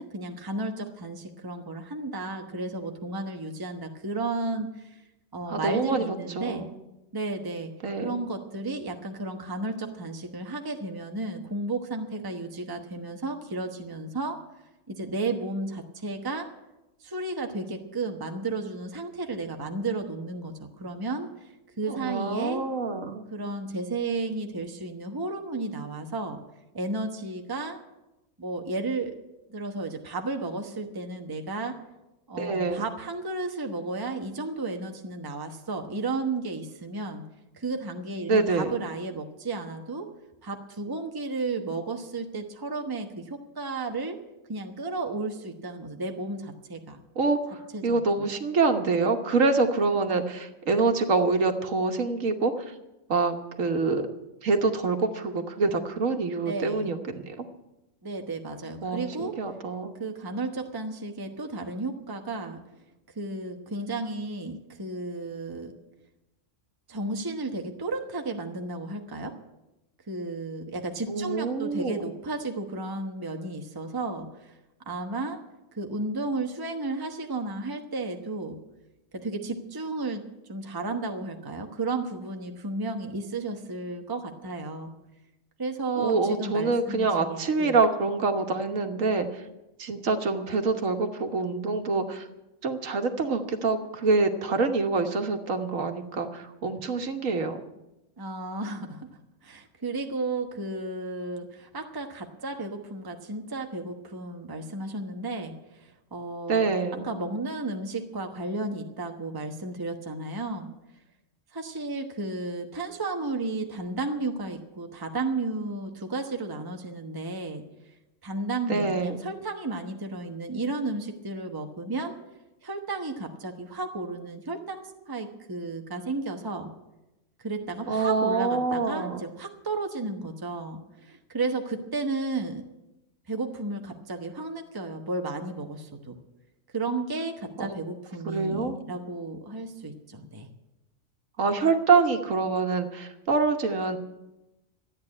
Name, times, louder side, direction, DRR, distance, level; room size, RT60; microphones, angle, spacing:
voice 1, 0.0-5.0 5.3-6.7 7.1-7.7 8.0-14.4 14.9-16.5 17.0-21.3 21.8-22.6 23.3-26.4 26.7-27.8 28.4-29.1 29.5-31.8 32.3-37.2 37.5-40.1 40.4-44.2 44.5-47.0 47.7-48.2 56.5-56.9 58.0-59.4 60.0-62.6 63.2-65.7 66.9-69.4 70.1-74.5 74.9-75.4 75.7-78.6 79.1-80.2 80.5-84.9 85.6-87.7 98.2-99.1 99.4-106.7 107.0-110.7 111.5-117.6 118.2-122.2 122.6-126.7 127.4-132.6 133.3-136.2 136.7-140.5, right 3 dB, 20° right, 4 dB, 1.0 m, -33 dB
voice 2, 5.5-6.7 7.8-8.2 21.9-23.2 32.4-32.8 38.3-38.7 47.1-52.7 53.1-54.1 54.4-57.5 58.8-59.9 71.1-72.1 86.0-89.4 89.8-92.3 92.6-97.6 106.5-107.1 118.7-119.2 127.8-129.2 137.6-137.8 138.2-138.8 141.4-144.0, right 4 dB, 90° right, 6 dB, 1.5 m, -26 dB
13.5 x 8.9 x 9.7 m, 0.97 s
omnidirectional pair, 1.3 m